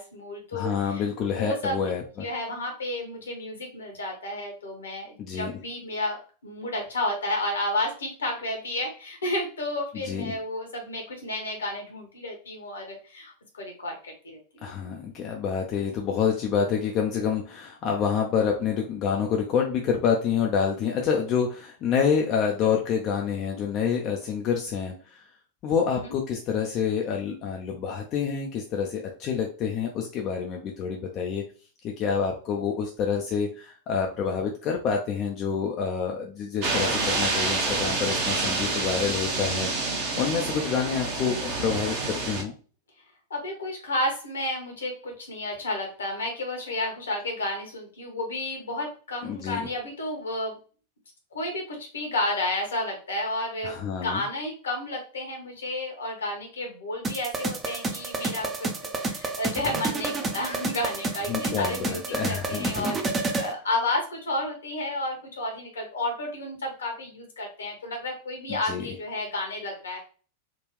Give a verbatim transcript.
मूल तो हाँ, बिल्कुल है वो वो सब ऐप। जो है वहाँ पे मुझे म्यूज़िक मिल जाता है, तो मैं जब जी। भी मेरा मूड अच्छा होता है और आवाज़ ठीक-ठाक रहती है तो फिर जी। मैं वो सब में कुछ नए-नए गाने ढूँढती रहती हूँ और उसको रिकॉर्ड करती रहती हूँ। हाँ, क्या बात है! ये तो बहुत अच्छी बात है कि कम से कम आप वहाँ पर अपने रिक गानों को रिकॉर्ड भी कर पाती हैं और डालती हैं। अच्छा, जो नए अ, दौर के गाने हैं, जो नए अ, सिंगर्स हैं, वो हुँ, हुँ। आपको किस तरह से अल अ, लुभाते हैं, किस तरह से अच्छे लगते हैं? उसके बारे में भी थोड़ी बताइए कि क्या आपको वो उस तरह से अ, प्रभावित कर पाते हैं जो अ, जि जिस तरह से करना चाहिए इंस्टाग्राम पर इतना संगीत वायरल होता है, उनमें से कुछ गाने आपको प्रभावित करते हों? अभी कुछ ख़ास में मुझे कुछ नहीं अच्छा लगता। मैं केवल श्रेया घोषाल के गाने सुनती हूँ, वो भी बहुत कम जी। गाने अभी तो व कोई भी कुछ भी गा रहा है ऐसा लगता है और हाँ। गाने ही कम लगते हैं मुझे और गाने के बोल भी ऐसे होते हैं कि मेरा कुछ अ, जो है मन नहीं करता गाने का। हुँ, इतने क्या सारे बात म्यूज़िक रहते हैं और है! अ, आवाज़ कुछ और होती है और कुछ और ही निकल ऑटो ट्यून सब काफ़ी यूज़ करते हैं, तो लग रहा है कोई भी आके जी। जो है गाने लग रहा है।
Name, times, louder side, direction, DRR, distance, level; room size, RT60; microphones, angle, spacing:
voice 1, 0.0-1.9 2.2-14.7 26.0-26.1 43.3-50.6 51.3-70.0, left 1 dB, 70° left, 2 dB, 1.2 m, -32 dB
voice 2, 0.5-2.3 5.2-5.5 10.0-10.3 14.6-25.2 25.6-31.4 31.8-39.7 40.0-42.5 49.2-49.7 53.6-54.2 61.3-62.9 63.3-63.4 68.5-68.8, left 6 dB, 35° left, 1 dB, 0.5 m, -27 dB
sound 1, 36.6-42.4, right 3 dB, 45° right, 1.0 m, -28 dB
sound 2, 57.0-63.5, right 3 dB, 20° right, 0.6 m, -30 dB
3.7 x 2.4 x 3.1 m, 0.38 s
figure-of-eight pair, 90°, 0 cm